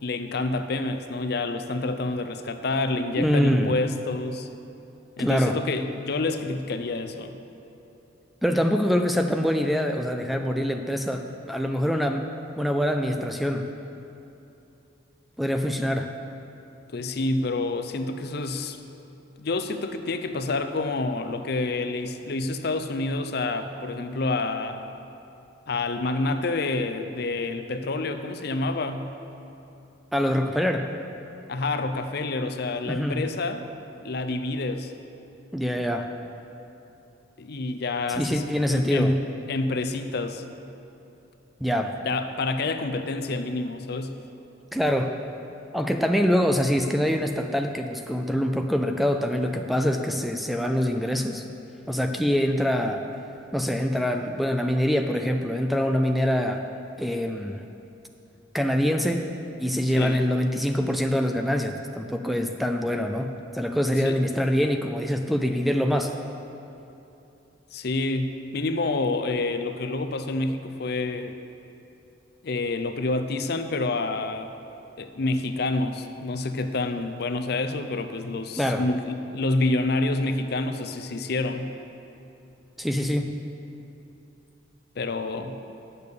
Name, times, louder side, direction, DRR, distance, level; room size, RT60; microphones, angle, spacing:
voice 1, 0.0-4.5 5.2-7.4 16.9-18.8 19.4-24.8 25.7-29.1 31.5-33.7 34.0-34.9 37.4-39.2 39.5-40.4 42.0-44.2 60.0-60.3 64.0-64.2 67.7-71.4 72.4-74.5 75.0-81.8 85.0-85.6, left 2 dB, 55° left, 9 dB, 0.5 m, -28 dB
voice 2, 3.2-3.7 5.2-5.6 8.4-12.2 12.6-13.7 15.4-16.1 30.1-30.9 32.9-33.2 35.5-36.1 38.1-39.1 41.6-42.0 44.7-45.1 45.7-51.4 51.9-53.1 53.5-56.6 57.0-57.6 58.5-59.3 59.6-66.1 78.6-78.9 82.8-83.4, equal, ahead, 5 dB, 0.3 m, -24 dB
8.6 x 6.8 x 8.3 m, 2.9 s
head